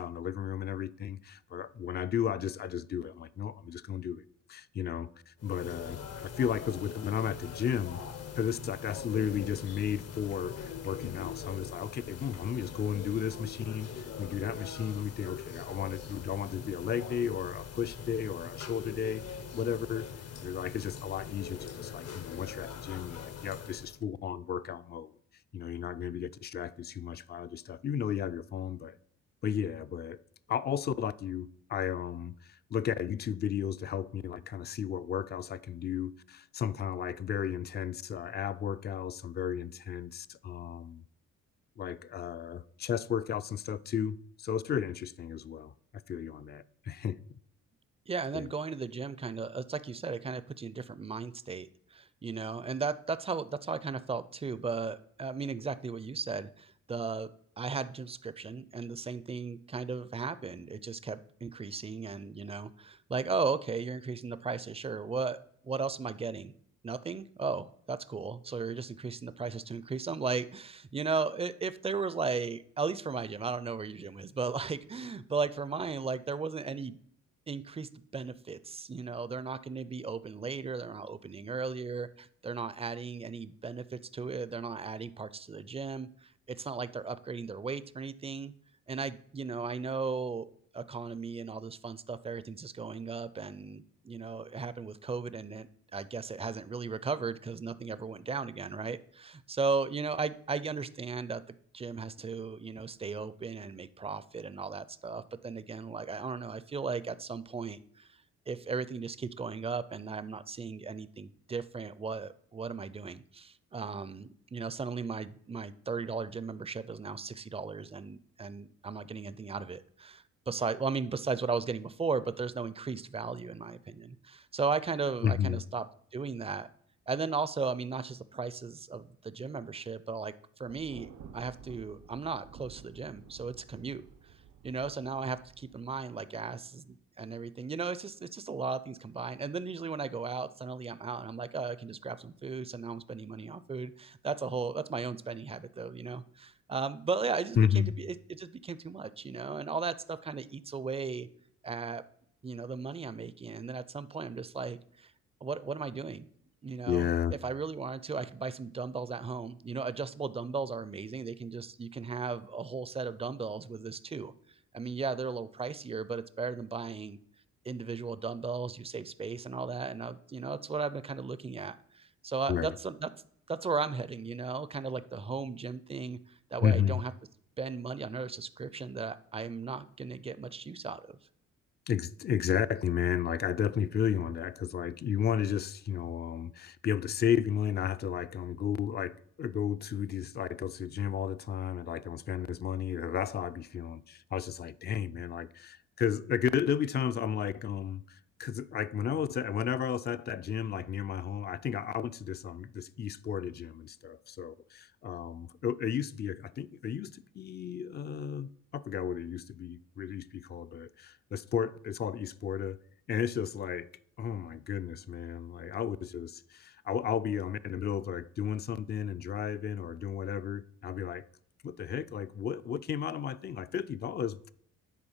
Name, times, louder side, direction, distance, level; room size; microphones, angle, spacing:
voice 1, 0.0-4.2 4.5-6.0 6.4-8.0 8.4-19.2 19.5-20.0 20.4-25.1 25.5-29.0 29.4-30.2 30.5-41.0 41.8-45.7 46.1-47.4 48.3-48.5 125.2-125.6 147.6-147.9 156.9-157.4 172.5-172.7 176.6-177.0 181.9-212.8 213.1-213.9 214.2-221.2 221.6-224.5, left 8 dB, 35° left, 0.4 m, -33 dB
sound 1, 5.4-24.0, left 7 dB, 55° left, 0.8 m, -42 dB
voice 2, 48.1-57.3 57.6-65.4 65.6-66.5 66.8-77.0 77.5-88.5 88.9-90.5 90.7-101.4 101.7-108.1 108.5-125.8 126.1-126.7 127.1-134.0 134.6-151.3 151.6-152.0 152.4-155.1 155.4-156.3 156.6-157.1 157.4-164.3 164.7-167.2 167.6-173.1 173.5-177.1 177.6-181.2, right 4 dB, 20° right, 0.5 m, -36 dB
Thunder, 130.7-136.0, right 7 dB, 85° right, 0.8 m, -52 dB
9.9 x 4.0 x 5.5 m
cardioid pair, 90°, 30 cm